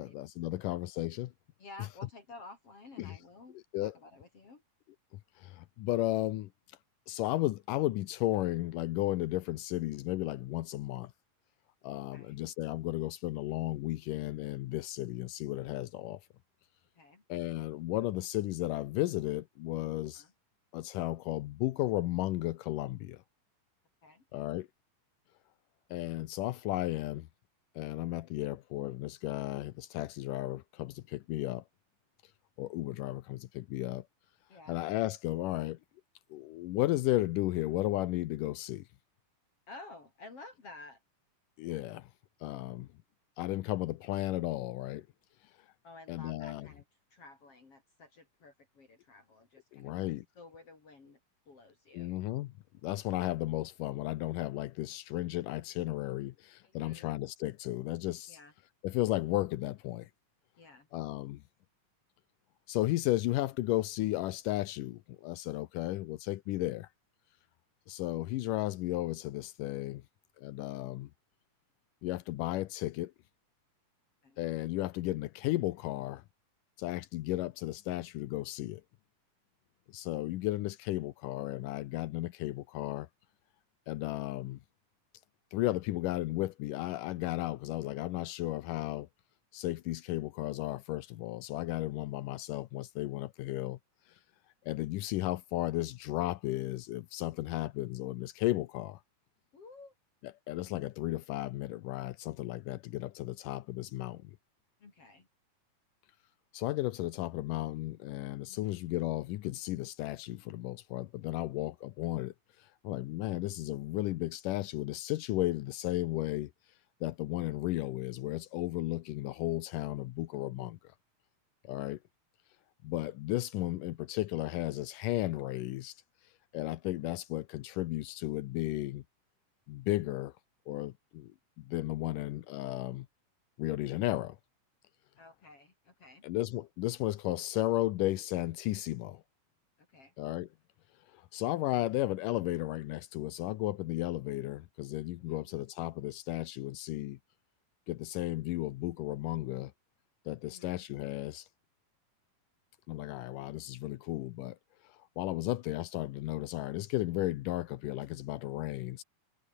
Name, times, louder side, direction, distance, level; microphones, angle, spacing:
voice 1, 0.0-1.3 3.0-3.2 3.7-3.9 5.4-6.5 7.1-11.1 11.8-16.2 17.3-20.2 20.7-23.2 24.3-24.7 25.9-27.3 27.8-31.6 32.6-34.1 34.7-35.8 36.3-38.9 41.6-42.1 42.4-42.9 43.4-45.1 46.1-46.7 49.7-50.2 51.9-52.5 52.8-58.4 58.8-60.1 60.9-61.4 62.7-66.9 67.9-70.0 70.4-71.1 72.0-73.1 74.4-76.2 76.8-78.8 79.9-83.1 83.9-84.6 85.5-89.1 89.5-93.8 94.1-94.2 94.7-99.0 100.5-104.4 106.5-116.5 117.0-120.8 121.6-122.0 122.8-126.0 126.5-129.0 129.7-130.3 130.7-131.3 131.6-133.1 133.6-134.4 136.2-139.2 140.2-140.5 141.1-147.2 147.9-149.7 150.3-151.5 152.9-154.6 154.8-159.0, left 16 dB, 85° left, 2.4 m, -34 dB
voice 2, 1.6-4.6 12.1-12.4 16.9-17.2 20.1-20.3 24.0-24.3 34.5-34.8 39.7-41.0 45.8-46.8 47.1-51.2 51.5-52.2 56.6-57.1 58.3-58.5 60.6-60.9 74.2-74.5 99.5-99.9 104.8-105.3 108.5-108.8 135.2-136.3 139.8-140.1 145.2-145.5 150.4-150.9, left 3 dB, 45° left, 4.6 m, -53 dB
omnidirectional pair, 3.8 m